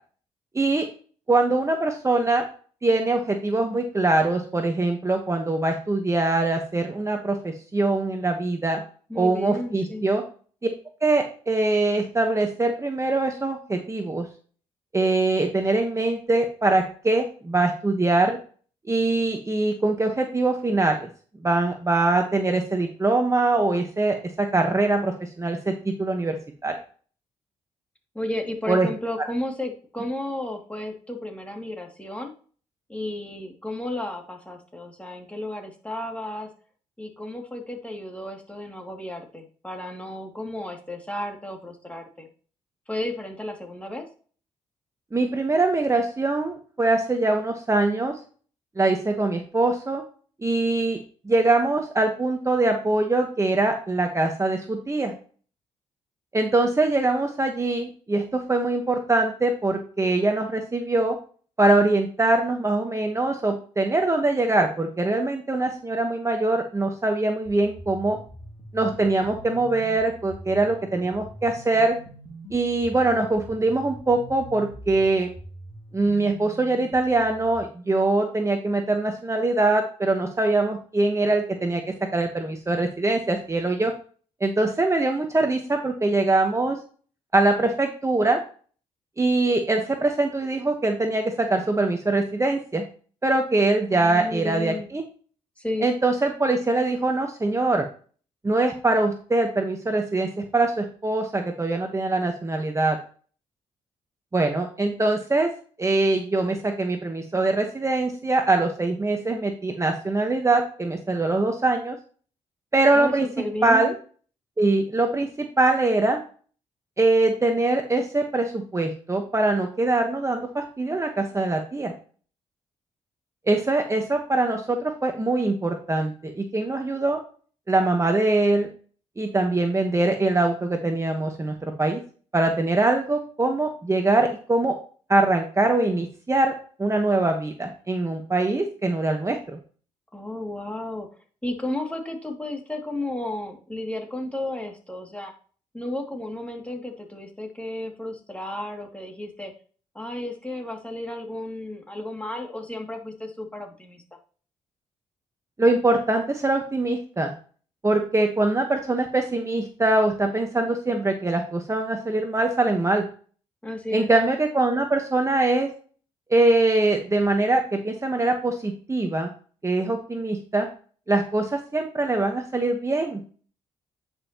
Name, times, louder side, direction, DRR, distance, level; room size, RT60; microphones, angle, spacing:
voice 1, 1.3-2.4 2.8-8.8 9.2-10.2 11.0-14.3 14.9-18.4 18.9-21.1 21.4-26.4 26.6-26.7 28.7-28.9 45.1-48.1 48.8-50.0 50.4-51.0 51.2-55.1 56.3-61.2 61.6-68.2 68.7-72.0 72.5-75.3 75.9-83.9 84.4-86.8 87.3-88.4 89.2-92.8 93.2-95.0 95.8-97.9 98.4-103.0 104.3-105.5 105.8-111.9 112.7-113.3 113.6-113.9 114.6-116.2 117.0-121.9 123.5-127.2 127.7-128.7 129.2-132.0 132.3-134.7 135.1-136.5 136.8-139.6 155.6-157.3 157.8-163.1 163.9-165.7 166.3-169.3 169.6-170.7 171.1-173.2, right 2 dB, 25° right, 4 dB, 1.1 m, -23 dB
voice 2, 9.1-10.1 28.1-32.3 32.9-36.5 37.0-42.3 42.9-44.1 93.9-94.9 95.6-95.9 112.9-113.9 140.1-141.1 141.4-145.3 145.7-149.5 149.9-154.0 163.6-164.1, left 1 dB, 10° left, 2 dB, 2.4 m, -33 dB
sound 1, 67.5-77.6, right 1 dB, 45° left, 2.7 m, -43 dB
9.6 x 5.5 x 2.9 m, 0.42 s
supercardioid pair, 60°, 13 cm